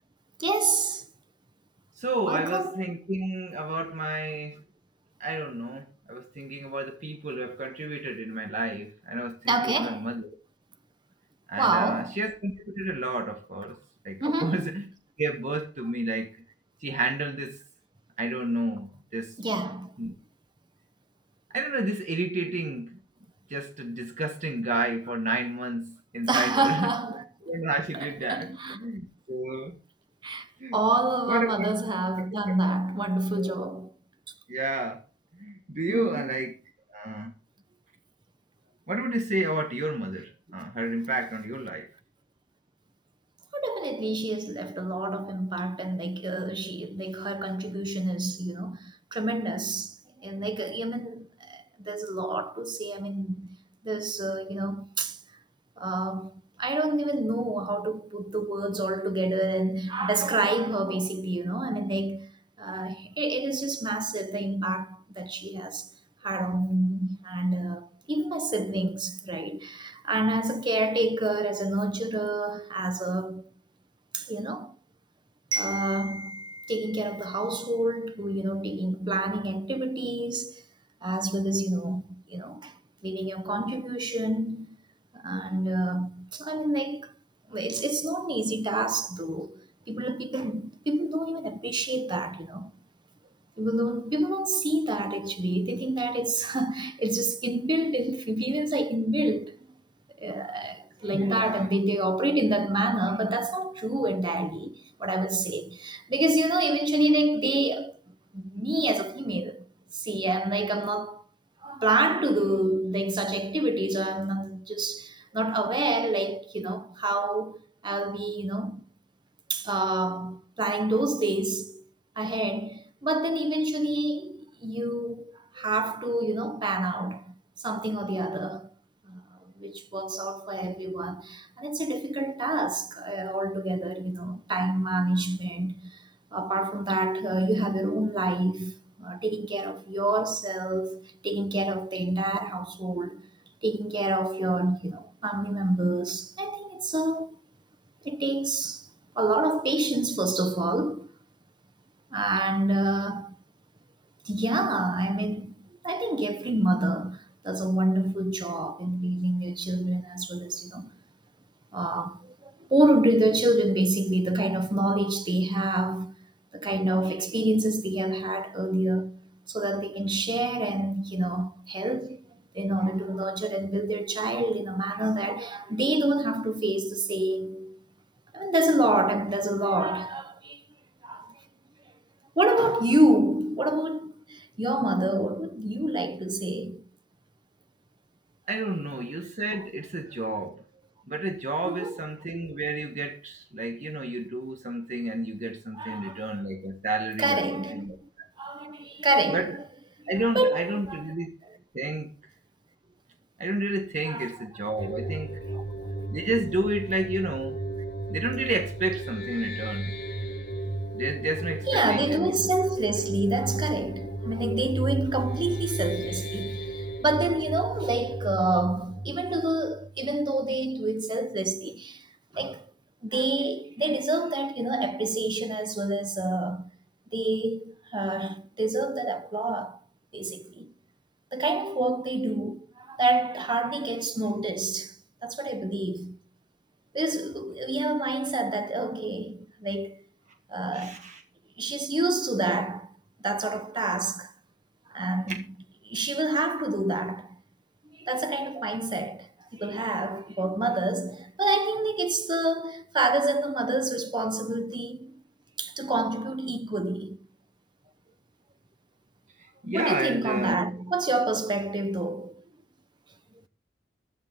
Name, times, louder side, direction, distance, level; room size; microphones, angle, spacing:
voice 1, 0.4-1.1 2.2-2.8 9.5-10.1 11.6-12.1 14.2-14.7 19.4-19.9 26.3-27.3 27.9-28.9 30.2-30.5 30.7-33.9 35.9-36.3 43.5-53.6 53.8-55.2 55.8-56.3 56.6-62.3 62.6-65.9 66.2-73.4 74.1-74.7 75.5-80.6 81.0-82.8 83.0-84.8 85.1-87.1 87.5-92.7 93.6-99.6 100.2-108.0 108.3-109.7 109.9-111.2 111.6-118.8 119.5-121.8 122.2-127.4 127.6-128.7 129.1-143.2 143.6-147.3 148.0-148.9 149.1-151.1 152.1-153.4 154.2-155.5 155.8-160.9 161.7-166.2 166.5-169.2 169.5-172.3 172.5-177.8 178.3-180.6 181.0-181.3 182.4-186.9 191.6-192.0 195.8-196.2 197.2-197.9 198.4-199.5 200.3-201.1 201.5-201.6 204.0-204.3 205.3-205.6 211.7-216.7 217.0-222.1 222.3-222.7 223.0-226.7 227.1-229.8 230.1-230.7 231.3-235.0 235.2-236.2 236.9-240.0 240.5-241.0 241.6-242.9 243.2-244.3 244.9-245.4 245.8-247.4 248.0-255.1 255.6-257.2 259.7-262.4, right 2 dB, 25° right, 1.0 m, -28 dB
voice 2, 2.0-4.6 5.2-10.4 11.5-13.8 14.0-14.9 15.2-16.3 16.8-17.6 18.2-19.3 20.0-20.1 21.5-23.0 23.5-26.9 27.4-29.8 30.6-30.8 31.3-31.7 32.2-32.3 33.4-33.7 34.5-35.0 35.4-36.5 36.9-37.3 38.9-41.9 101.1-101.7 122.2-122.3 188.5-190.6 191.1-198.3 199.3-199.5 200.1-201.4 201.7-202.1 203.4-205.4 206.1-207.6 208.1-209.9 210.9-212.3 240.7-241.2 259.6-260.7, right 2 dB, 45° right, 1.8 m, -31 dB
sound 1, 204.8-220.2, right 2 dB, 60° left, 4.0 m, -34 dB
15.0 x 12.5 x 3.7 m
head